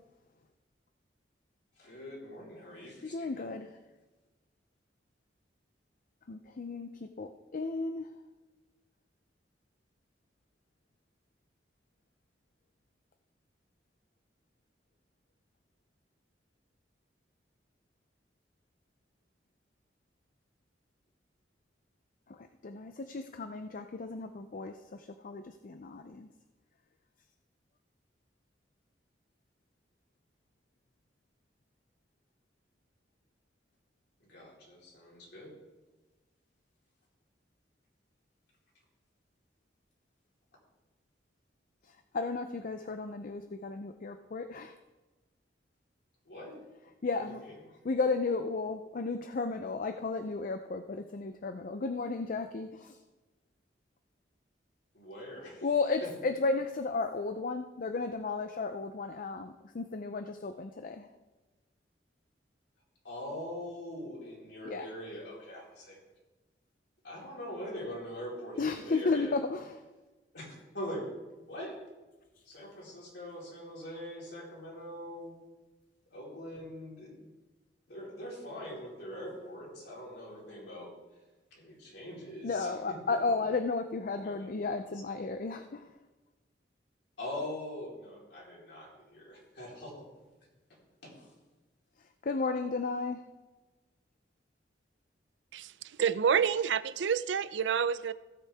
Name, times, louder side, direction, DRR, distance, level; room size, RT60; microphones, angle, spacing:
voice 1, 1.8-3.5 34.2-35.6 46.3-46.6 47.1-47.6 54.9-55.7 56.0-56.1 63.0-66.0 67.0-69.4 70.3-71.2 71.5-71.8 72.5-75.4 76.1-77.2 77.9-80.9 81.5-83.0 84.0-84.9 87.2-90.1 91.0-91.3, left 1 dB, 65° left, -4 dB, 4.0 m, -43 dB
voice 2, 3.0-3.7 6.3-8.1 22.3-26.3 42.1-44.7 47.0-47.4 47.8-53.0 55.6-61.1 64.7-64.9 68.6-69.8 82.4-85.8 92.2-93.2, left 3 dB, 50° left, 8 dB, 0.5 m, -34 dB
voice 3, 96.0-98.1, right 7 dB, 90° right, 16 dB, 0.4 m, -28 dB
16.0 x 8.2 x 3.5 m, 1.2 s
head